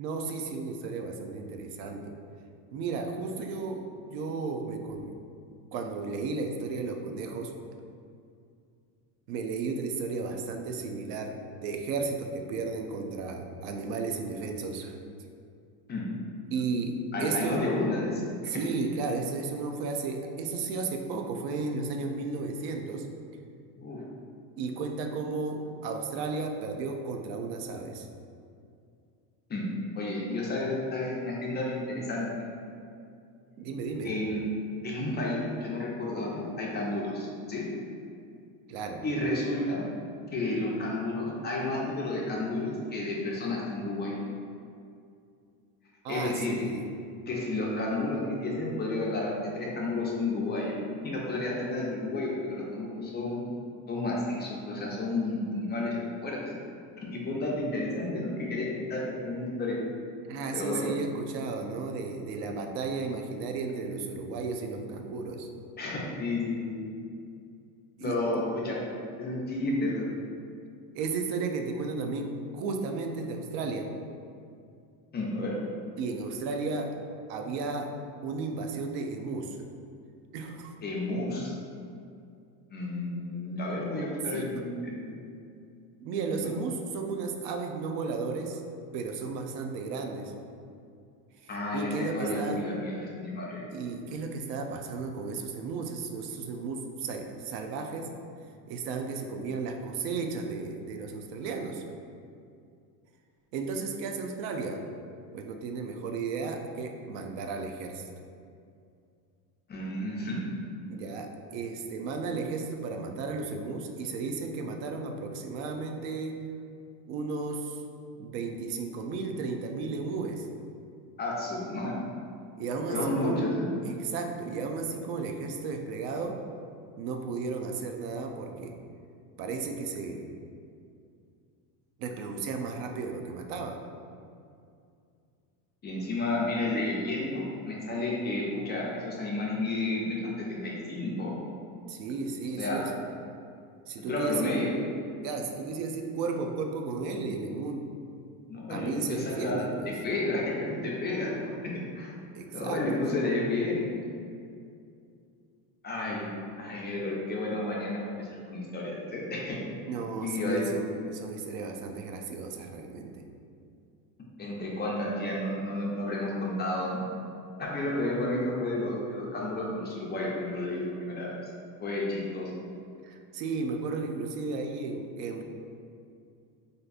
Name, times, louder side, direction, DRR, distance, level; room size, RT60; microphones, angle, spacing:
voice 1, 0.0-2.1 2.7-5.1 5.7-7.5 9.3-15.0 16.5-17.6 18.4-23.1 24.6-28.1 33.6-34.1 38.7-39.0 46.0-46.8 60.3-65.5 68.0-68.2 70.9-73.9 76.0-76.9 77.3-77.9 78.2-79.6 80.3-80.7 84.3-84.5 86.0-88.6 88.9-90.3 91.4-92.6 93.7-98.1 98.7-101.8 103.5-104.8 105.3-108.1 110.9-116.4 117.1-117.8 118.2-120.5 122.6-123.4 123.8-126.4 127.0-128.7 129.4-130.3 132.0-133.8 141.9-142.9 143.9-144.6 145.2-147.9 148.7-149.9 152.3-152.8 159.9-163.2 173.0-175.4, right 4 dB, 85° right, 4 dB, 0.5 m, -34 dB
voice 2, 17.1-18.6 23.8-24.0 29.5-29.7 29.9-32.3 34.0-34.4 34.8-37.7 39.0-39.9 40.3-44.2 46.1-46.6 47.3-53.4 53.9-55.9 56.2-56.5 57.1-59.8 60.5-60.9 65.8-66.8 68.0-70.1 75.1-75.6 80.8-81.5 82.7-85.1 86.1-86.6 91.5-93.6 109.7-110.4 121.2-122.0 122.9-123.8 135.8-141.4 142.6-142.8 144.1-144.7 148.5-152.1 152.5-153.9 155.8-156.3 156.6-159.6 160.2-160.7 164.4-167.1 167.6-171.4 171.8-172.5, left 2 dB, 25° left, -3 dB, 0.4 m, -31 dB
3.6 x 2.6 x 2.4 m, 2.4 s
supercardioid pair, 110°, 47 cm